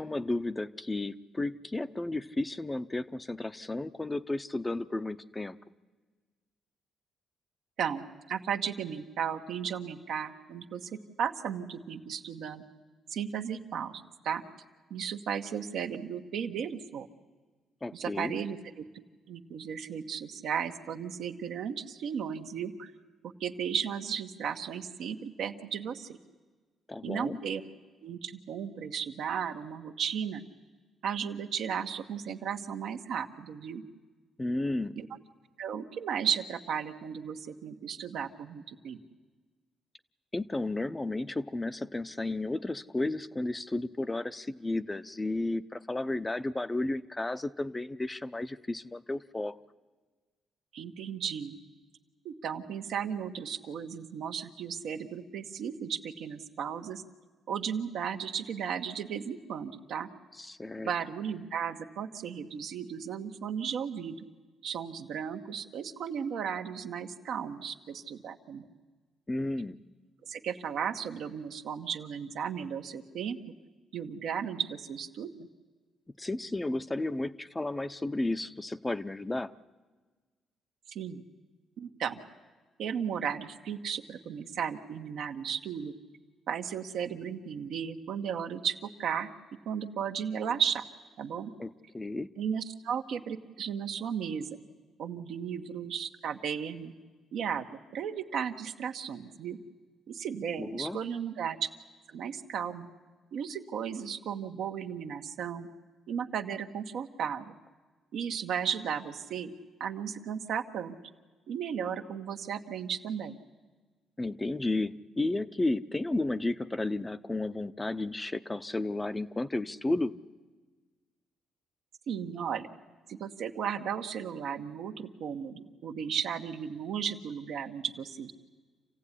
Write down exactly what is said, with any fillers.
Uma dúvida aqui, por que é tão difícil manter a concentração quando eu estou estudando por muito tempo? Então, a fadiga mental tende a aumentar quando você passa muito tempo estudando, sem fazer pausas, tá? Isso faz seu cérebro perder o foco. Os Ok, aparelhos eletrônicos e as redes sociais podem ser grandes vilões, viu? Porque deixam as distrações sempre perto de você. tá E não bom. ter um ambiente bom para estudar, uma rotina, ajuda a tirar a sua concentração mais rápido, viu? E uma Hum, dúvida, o que mais te atrapalha quando você tenta estudar por muito tempo? então, normalmente eu começo a pensar em outras coisas quando estudo por horas seguidas, e, para falar a verdade, o barulho em casa também deixa mais difícil manter o foco. Entendi. Então, pensar em outras coisas mostra que o cérebro precisa de pequenas pausas ou de mudar de atividade de vez em quando, tá? O Certo. barulho em casa pode ser reduzido usando fones de ouvido, sons brancos ou escolhendo horários mais calmos para estudar também. Hum, Você quer falar sobre algumas formas de organizar melhor seu tempo e o lugar onde você estuda? sim, sim, eu gostaria muito de falar mais sobre isso. Você pode me ajudar? Sim. Então, ter um horário fixo para começar e terminar o estudo faz seu cérebro entender quando é hora de focar e quando pode relaxar, tá bom? Ok. Tenha só o que é preciso na sua mesa, como livros, caderno e água, para evitar distrações, viu? E se der, Boa. escolha um lugar de conversa mais calmo e use coisas como boa iluminação e uma cadeira confortável. Isso vai ajudar você a não se cansar tanto e melhora como você aprende também. Entendi. E aqui, tem alguma dica para lidar com a vontade de checar o celular enquanto eu estudo? Sim, olha, se você guardar o celular em outro cômodo ou deixar ele longe do lugar onde você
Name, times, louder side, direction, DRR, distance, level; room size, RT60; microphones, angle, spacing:
voice 1, 0.0-5.6 17.8-18.4 26.9-27.4 34.4-35.0 40.3-49.6 60.4-60.9 69.3-69.8 76.2-79.5 91.6-92.3 100.6-101.0 114.2-120.1, left 2 dB, 15° left, 11 dB, 0.7 m, -33 dB
voice 2, 7.8-12.6 13.1-14.4 14.9-17.1 17.9-18.9 19.3-22.9 23.2-26.2 27.0-27.6 28.0-30.4 31.0-33.8 35.0-35.1 35.6-39.0 50.7-51.5 52.2-57.0 57.5-60.1 60.8-64.2 64.6-68.6 70.2-73.4 73.9-75.5 80.9-81.2 81.8-82.2 82.8-85.9 86.5-89.3 89.6-90.8 91.2-91.5 92.4-94.6 95.0-96.9 97.3-97.7 97.9-99.6 100.1-101.6 102.1-102.9 103.3-105.7 106.1-107.5 108.1-109.5 109.8-110.9 111.5-113.4 122.1-122.7 123.1-128.3, right 7 dB, 75° right, 5 dB, 1.4 m, -35 dB
27.5 x 15.5 x 10.0 m, 1.4 s
cardioid pair, 90°, 0 cm